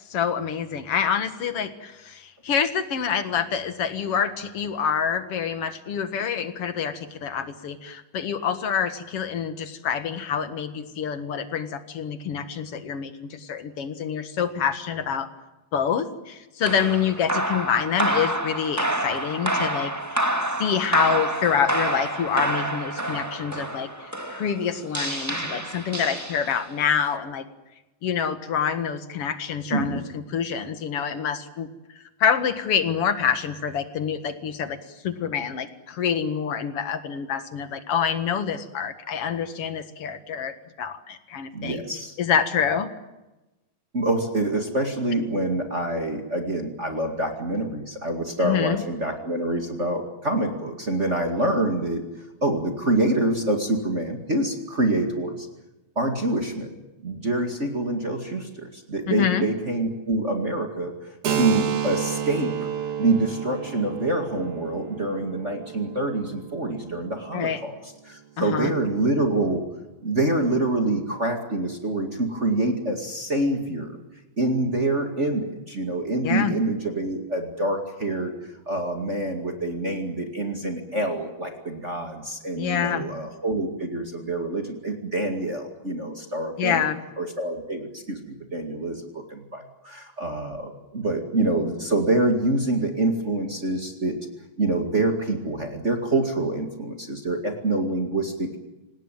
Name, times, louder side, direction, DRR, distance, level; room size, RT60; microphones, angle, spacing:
voice 1, 0.1-15.3 15.7-20.3 20.6-27.4 28.0-31.7 32.2-34.8 35.0-41.8 42.2-42.9 48.4-48.8 59.1-59.5 67.3-67.6 68.4-68.7 76.2-76.5 82.6-83.1 86.6-87.0, left 7 dB, 55° left, 10 dB, 2.4 m, -26 dB
sound 1, 16.6-26.8, right 1 dB, 5° right, 1.5 m, -28 dB
voice 2, 29.7-30.0 41.5-42.1 43.9-52.0 52.4-55.5 56.0-56.7 57.0-62.7 63.0-67.7 68.0-69.6 70.0-74.0 74.4-78.3 78.7-86.8 87.2-94.2 94.6-98.6, right 2 dB, 25° right, 3 dB, 2.1 m, -26 dB
Keyboard (musical), 61.2-68.6, right 8 dB, 75° right, 3.6 m, -31 dB
26.5 x 18.5 x 9.1 m, 1.0 s
omnidirectional pair, 3.5 m